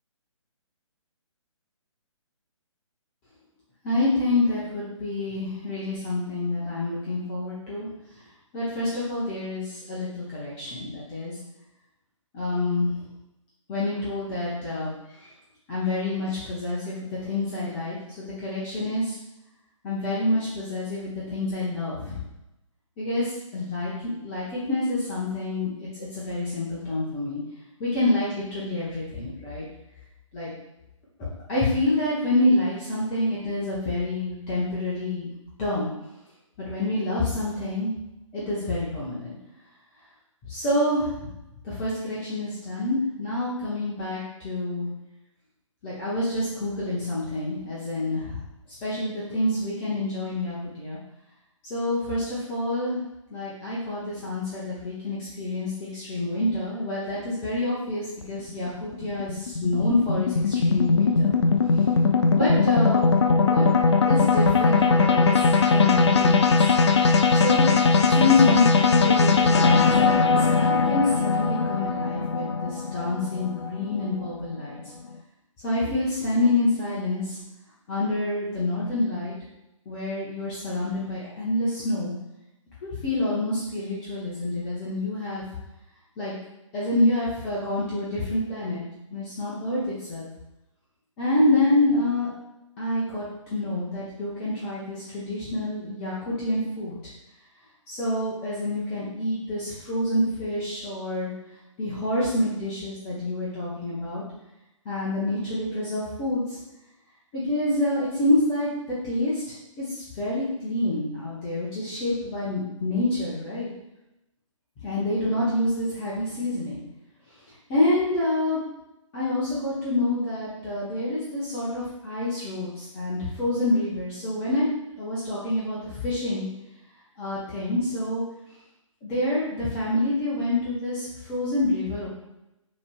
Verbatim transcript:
I think that would be really something that I'm looking forward to. But first of all, there is a little correction. That is, um, when you told that uh, I'm very much possessive with the things I like, so the correction is I'm very much possessive with the things I love. Because like likeness is something, it's it's a very simple term for me. We can like literally everything, right? Like I feel that when we like something, it is a very temporary term, but when we love something, it is very permanent. So the first correction is done. Now coming back to, like, I was just googling something, as in especially the things we can enjoy in Yakutia. So first of all, like I got this answer that we can experience the extreme winter. Well, that is very obvious because Yakutia is known for its extreme winter. But uh, what is different is so changing into landscapes. I can suddenly come alive with this dancing green and purple lights. So I feel standing in silence under the northern light where you're surrounded by endless snow. It would feel almost spiritual, isn't it? As in you have like as in you have uh, gone to a different planet and it's not Earth itself. And then uh, I got to know that you can try this traditional Yakutian food. So, as in, you can eat this frozen fish or the horse meat dishes that you were talking about, and the naturally preserved foods, because uh, it seems like the taste is very clean out there, which is shaped by n- nature, right? And they do not use this heavy seasoning. And uh, I also got to know that uh, there is this sort of ice roads and frozen rivers. So when I was talking about the fishing uh, thing, so there the family they went to this frozen river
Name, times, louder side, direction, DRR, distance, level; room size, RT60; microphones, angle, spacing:
voice 1, 3.8-7.9 8.5-11.3 12.3-12.9 13.7-15.3 15.7-19.1 19.8-22.2 23.0-23.9 24.2-25.7 26.0-27.4 27.8-29.7 30.3-30.5 31.5-35.3 35.6-35.9 36.6-37.9 38.3-39.3 40.4-41.1 41.6-44.9 45.8-48.4 48.8-51.0 51.7-61.3 61.7-61.8 62.3-63.7 64.1-66.7 67.4-67.8 68.1-74.8 75.6-77.4 77.9-79.3 79.8-82.1 82.8-85.4 86.2-86.3 86.7-88.8 89.1-90.3 91.2-92.3 92.8-93.2 93.5-97.0 97.9-101.3 101.8-104.2 104.8-106.6 107.3-109.4 109.8-113.7 114.8-116.8 117.7-118.6 119.1-124.7 125.0-126.4 127.2-128.2 129.0-132.1, left 2 dB, 20° left, -9 dB, 1.1 m, -27 dB
sound 1, 58.2-74.6, left 4 dB, 55° left, 0.5 m, -20 dB
6.8 x 3.1 x 2.3 m, 0.89 s
figure-of-eight pair, 135°, 17 cm